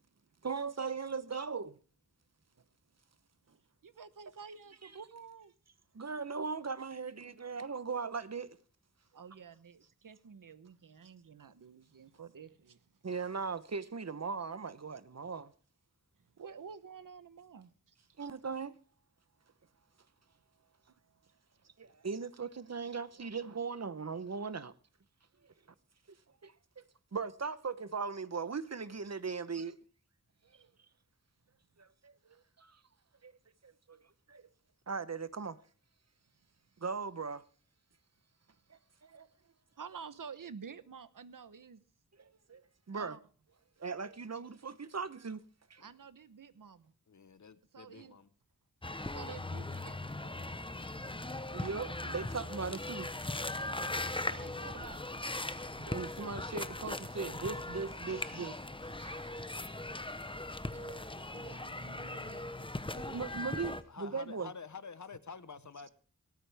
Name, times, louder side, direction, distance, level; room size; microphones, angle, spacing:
voice 1, 0.4-1.8 4.8-4.9 5.9-8.6 13.0-15.5 18.2-18.8 21.8-24.7 26.4-26.8 27.1-29.8 30.6-30.7 31.8-32.8 33.2-33.3 33.6-34.0 34.3-34.5 34.9-35.6 36.8-37.4 38.7-39.3 42.2-42.6 42.9-43.2 43.8-45.4 45.7-45.8 51.5-53.1 55.6-59.7 60.7-61.0 62.9-64.5, right 5 dB, 55° right, 0.9 m, -39 dB
voice 2, 3.8-5.5 9.1-12.8 16.4-18.0 30.5-30.6 39.8-41.8 42.9-43.2 45.8-46.9 47.7-48.2 49.1-50.5 54.3-55.1 60.7-62.5, right 6 dB, 85° right, 1.0 m, -50 dB
voice 3, 47.1-48.3 63.9-65.9, left 5 dB, 65° left, 1.1 m, -48 dB
sound 1, 48.8-63.8, left 2 dB, 15° left, 0.9 m, -39 dB
17.5 x 13.5 x 3.5 m
wide cardioid pair, 65°, 32 cm